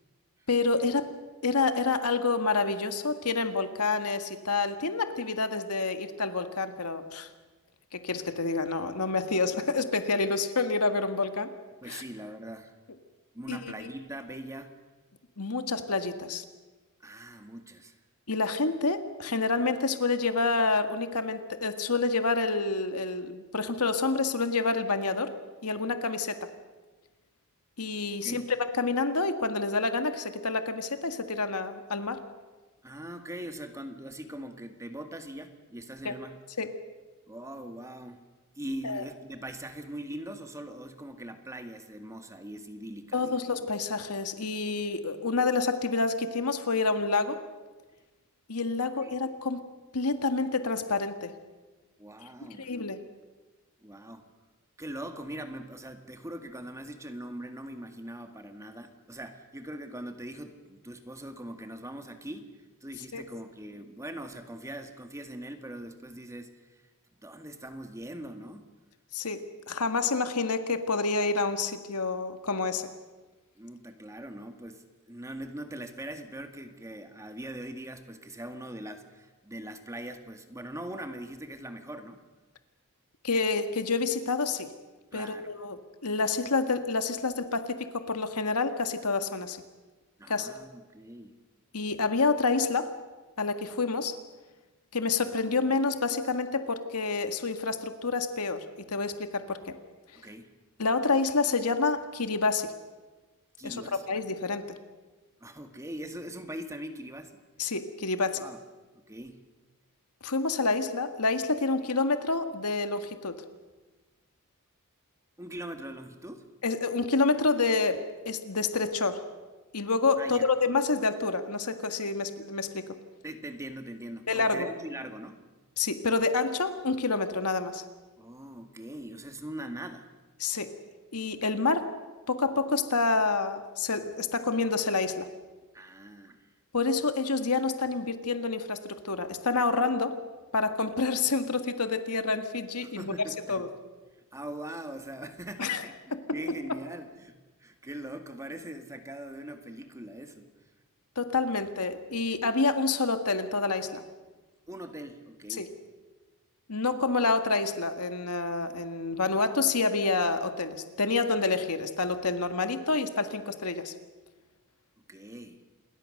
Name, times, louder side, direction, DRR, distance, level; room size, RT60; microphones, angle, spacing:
voice 1, 0.5-1.1 1.4-7.3 7.9-11.5 11.9-12.0 13.5-13.7 15.4-16.4 18.3-25.3 25.6-26.5 27.8-28.4 28.7-32.2 36.1-36.2 36.6-36.7 38.8-39.0 43.1-47.4 48.5-49.6 49.9-51.3 52.6-53.0 63.1-63.2 69.1-72.9 83.2-84.7 85.1-89.6 90.3-90.5 91.7-92.9 93.4-94.1 94.9-99.6 100.8-102.7 103.6-103.8 104.1-104.7 107.6-108.4 110.2-113.4 116.6-119.2 119.7-122.8 124.3-124.7 125.8-127.8 130.4-130.7 131.1-131.9 132.3-135.3 136.7-140.2 140.5-143.7 145.6-145.8 146.1-146.2 151.2-154.0 155.5-155.7 156.7-163.9, left 3 dB, 85° left, 9 dB, 1.8 m, -28 dB
voice 2, 11.8-12.7 13.3-14.8 17.0-18.0 28.2-28.5 32.8-36.4 37.3-38.2 38.6-43.5 48.8-49.2 52.0-52.7 53.8-54.2 54.8-68.7 73.6-82.2 85.1-85.5 90.2-91.3 100.2-100.5 103.6-104.1 105.4-107.4 108.4-108.6 109.0-109.4 115.4-116.4 120.2-120.5 123.2-125.4 128.2-130.1 135.7-136.4 142.8-143.7 144.3-150.5 154.7-155.7 165.1-165.6, right 1 dB, 15° right, 7 dB, 1.9 m, -41 dB
27.5 x 21.5 x 6.5 m, 1.2 s
head